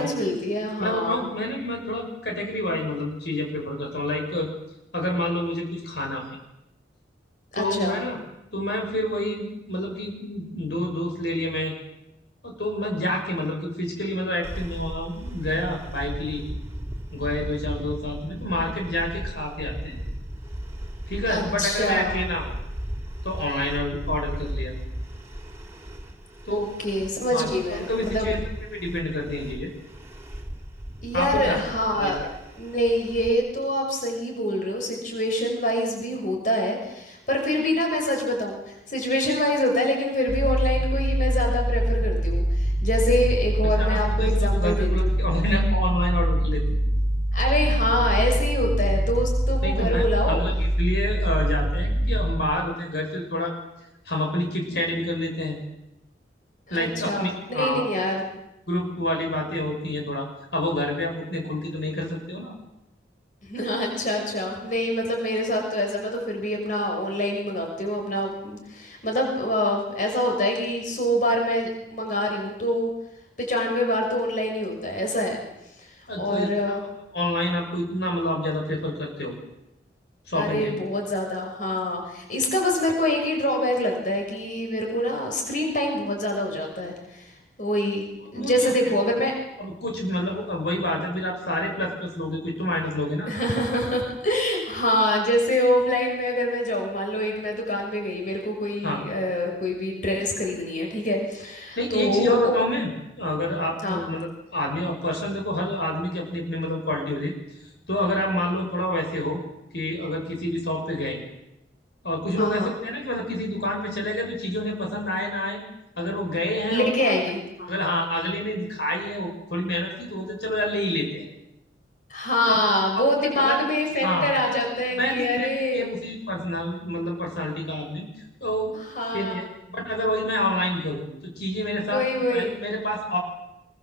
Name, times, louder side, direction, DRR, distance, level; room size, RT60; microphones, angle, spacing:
voice 1, 0.0-1.2 7.5-8.0 21.3-22.2 26.5-28.4 31.0-32.2 32.6-45.1 47.3-50.4 56.7-58.2 63.5-72.9 73.4-75.4 75.8-75.9 76.2-76.8 80.3-87.3 87.6-88.0 88.3-89.3 93.3-102.6 103.8-104.0 112.4-112.7 116.7-117.4 122.1-125.9 128.7-129.3 131.8-132.5, left 1 dB, 45° left, 2 dB, 6.3 m, -25 dB
voice 2, 0.8-4.5 4.9-6.3 7.5-8.2 8.5-11.8 12.4-16.4 17.1-20.0 21.1-22.6 23.2-24.7 26.4-26.7 27.3-28.4 28.7-29.7 31.1-31.6 31.9-32.3 43.8-46.6 49.6-53.5 54.0-55.6 56.7-57.8 58.7-62.5 76.1-76.8 77.1-79.3 80.3-80.7 88.3-88.7 89.6-93.3 98.8-99.0 101.8-102.9 103.2-107.3 107.9-109.4 109.7-111.2 112.0-115.6 116.0-117.1 117.6-121.3 122.2-122.6 122.9-123.0 123.4-123.6 124.0-124.3 124.9-128.0 128.4-128.7 129.1-129.4 129.8-131.1 131.4-132.0 132.3-133.2, left 1 dB, 65° left, 2 dB, 6.3 m, -28 dB
sound 1, 14.4-33.3, equal, 15° right, 3.3 m, -36 dB
sound 2, 40.3-52.4, equal, 30° left, 5.8 m, -23 dB
27.0 x 23.5 x 7.9 m, 0.89 s
head